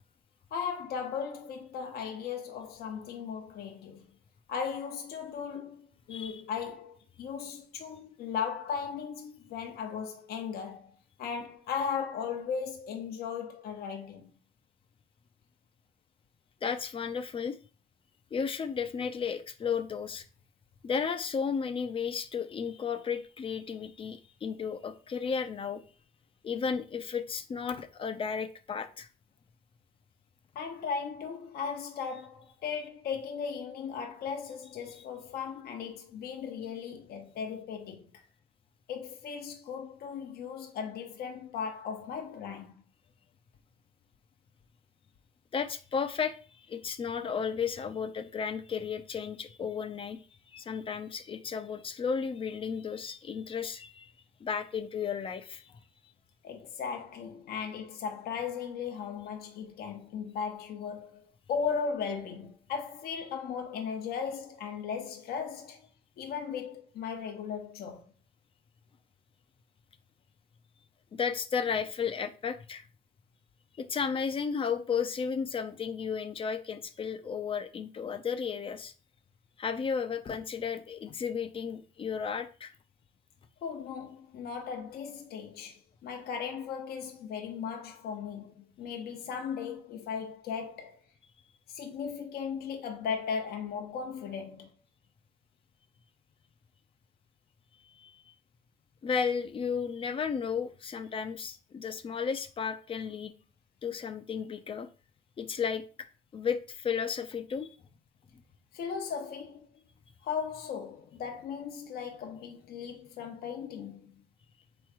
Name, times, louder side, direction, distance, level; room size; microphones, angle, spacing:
voice 1, 0.5-4.1 4.5-10.9 11.2-14.3 30.5-38.1 38.9-42.7 56.4-65.8 66.2-68.1 83.6-91.0 91.7-94.7 108.7-109.8 110.2-114.1, left 6 dB, 65° left, 0.8 m, -37 dB
voice 2, 6.1-6.4 16.6-17.6 18.3-20.2 20.8-25.8 26.4-29.1 45.5-50.2 50.5-54.1 54.4-55.7 71.1-72.9 73.8-78.9 79.6-82.7 98.0-98.3 99.0-103.3 103.8-104.9 105.4-106.1 106.3-107.8, left 6 dB, 30° left, 0.5 m, -33 dB
3.5 x 3.1 x 4.8 m
cardioid pair, 110°, 17 cm